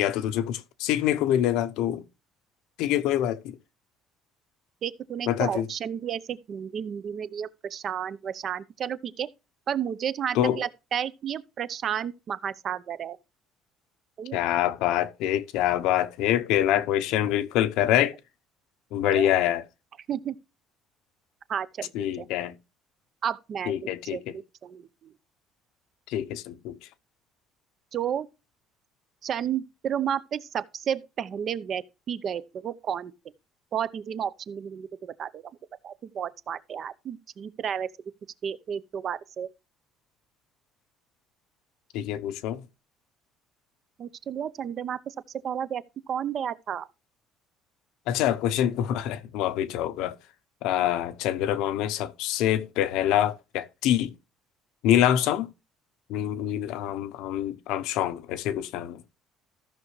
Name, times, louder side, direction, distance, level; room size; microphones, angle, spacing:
voice 1, 0.0-2.0 2.8-3.5 5.3-5.7 10.3-10.6 14.3-18.1 18.9-19.6 21.9-22.5 23.7-24.4 26.1-26.8 41.9-42.6 48.1-50.1 50.6-54.1 54.8-55.5 56.1-59.0, left 11 dB, 80° left, 0.8 m, -25 dB
voice 2, 4.8-9.3 9.7-13.2 14.2-14.4 19.1-19.4 20.1-20.4 21.5-21.9 22.2-22.3 23.2-23.7 24.1-25.1 27.9-28.3 29.2-33.1 33.7-35.4 35.8-37.9 38.4-39.5 44.0-45.1 45.4-46.9, right 8 dB, 45° right, 0.7 m, -32 dB
14.0 x 5.9 x 3.1 m
cardioid pair, 125°, 0 cm